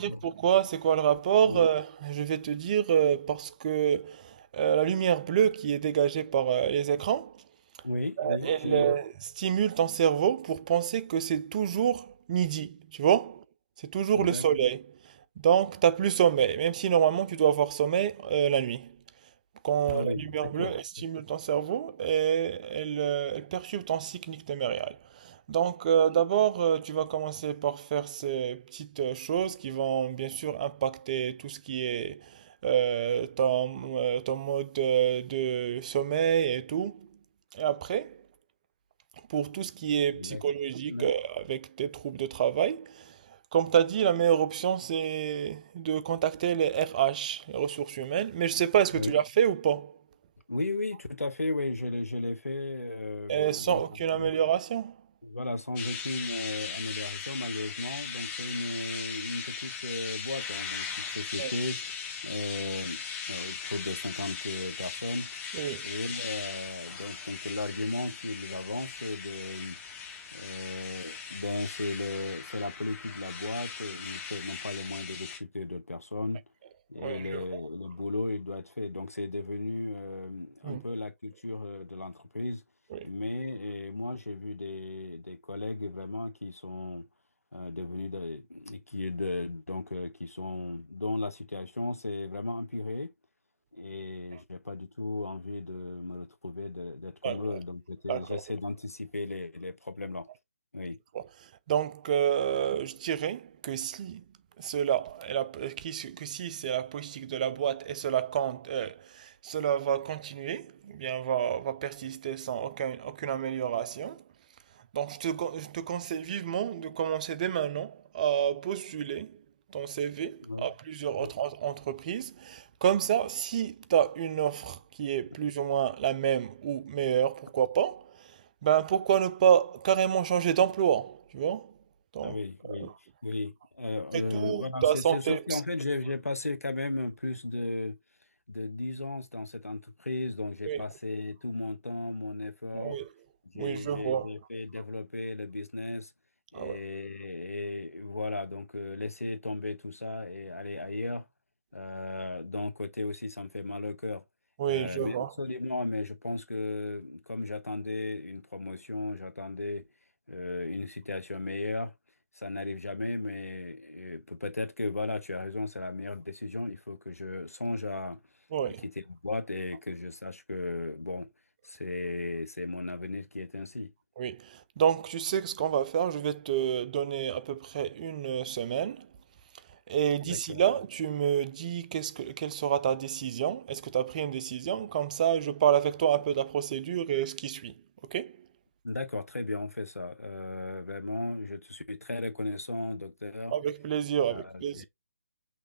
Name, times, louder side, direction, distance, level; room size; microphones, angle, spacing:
voice 1, 0.0-7.4 8.2-9.1 9.4-13.4 13.8-19.0 19.6-37.1 37.5-38.2 39.3-50.0 53.3-55.0 61.4-61.5 65.5-65.9 77.0-77.6 80.6-80.8 82.9-83.0 97.2-97.6 98.1-98.4 101.1-101.2 101.7-104.2 104.6-114.2 114.9-119.4 119.7-131.7 132.1-132.4 132.8-132.9 134.1-135.6 140.7-140.8 142.7-143.1 143.6-144.3 146.5-146.8 154.6-155.3 168.5-168.8 174.2-179.1 179.9-187.7 188.1-188.4 193.5-194.8, right 9 dB, 30° right, 0.4 m, -28 dB
voice 2, 7.8-8.9 14.1-14.4 19.9-20.8 40.1-40.4 40.9-41.1 48.9-49.1 50.5-53.8 54.1-54.3 55.2-61.8 62.2-65.3 65.8-69.8 70.3-76.4 76.9-82.6 83.0-87.1 87.5-93.1 93.7-100.3 100.7-101.0 120.4-120.7 121.2-121.3 132.2-132.9 133.2-138.0 138.5-143.0 143.4-146.1 146.5-151.2 151.7-154.2 154.6-159.8 160.3-161.9 162.4-168.2 168.6-171.3 171.6-173.9 180.2-180.6 188.8-193.5 194.3-194.9, left 2 dB, 90° left, 1.1 m, -35 dB
sound 1, 55.8-75.4, left 6 dB, 15° left, 1.2 m, -39 dB
5.8 x 3.1 x 2.9 m
figure-of-eight pair, 140°, 8 cm